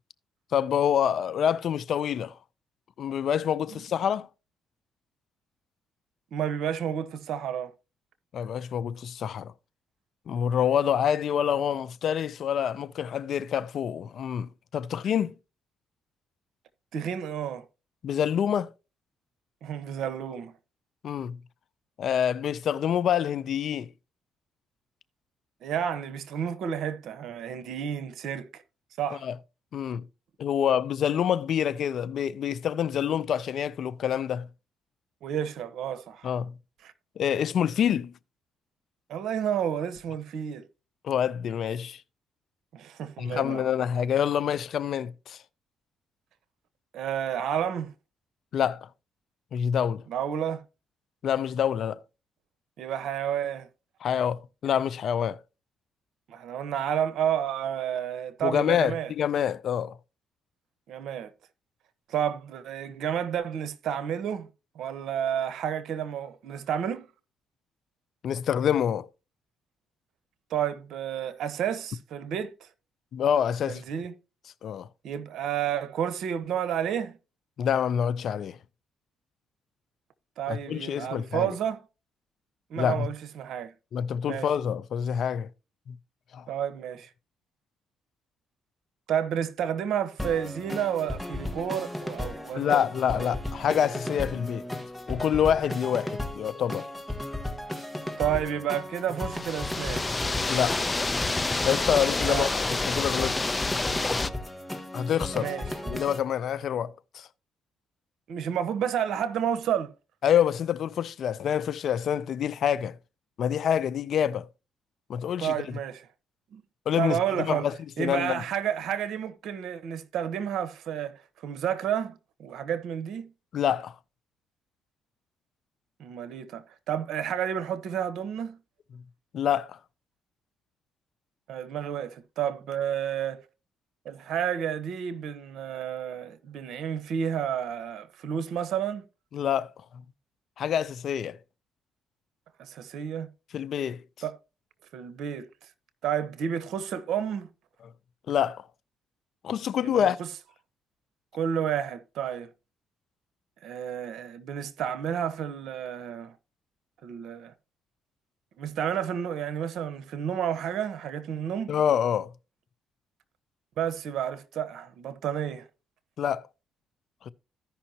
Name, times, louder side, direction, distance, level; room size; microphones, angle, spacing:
voice 1, 0.5-2.4 3.0-4.3 8.3-9.5 10.3-15.3 18.0-18.7 21.0-21.4 22.0-23.9 29.2-29.3 29.7-30.0 30.4-34.5 36.2-36.5 37.2-38.1 41.0-42.0 43.2-45.4 48.5-48.9 49.5-50.0 51.2-52.0 54.0-55.4 58.4-60.0 68.2-69.1 73.1-73.8 74.6-74.9 77.6-78.6 80.5-81.5 82.8-83.1 83.9-85.5 85.9-86.0 86.3-86.5 92.5-96.9 100.5-100.9 101.6-103.4 104.9-105.5 105.9-107.3 110.2-113.0 113.4-114.5 115.1-115.5 116.9-118.4 123.5-123.9 129.3-129.8 139.3-139.7 140.6-141.4 143.5-144.0 148.3-148.6 149.4-150.2 161.7-162.3 166.2-166.5, left 9 dB, 65° left, 0.5 m, -27 dB
voice 2, 6.3-7.7 16.9-17.6 19.6-20.5 25.6-28.6 29.0-29.2 35.2-36.3 36.8-36.9 39.1-40.7 42.7-43.7 46.9-47.9 50.1-50.6 52.8-53.7 56.3-59.1 60.9-61.3 62.1-64.5 64.7-67.0 70.5-72.7 73.7-74.1 75.0-77.2 80.4-81.8 82.7-83.7 84.3-84.5 86.5-87.1 89.1-92.8 93.2-93.3 98.2-100.1 102.2-102.5 105.3-106.0 108.3-109.9 115.4-116.0 116.5-116.6 117.0-117.7 118.0-123.3 126.0-128.6 131.5-133.5 134.0-139.0 142.6-143.3 144.2-144.4 144.9-145.5 146.0-147.5 149.8-150.3 151.3-152.5 153.6-156.4 157.0-157.5 158.6-161.7 163.8-165.7, right 9 dB, 75° right, 1.1 m, -31 dB
sound 1, 90.2-106.2, left 1 dB, 5° left, 1.4 m, -35 dB
goose in the pond, 99.3-104.3, left 3 dB, 20° left, 0.6 m, -28 dB
15.0 x 5.6 x 2.8 m
cardioid pair, 90°, 0 cm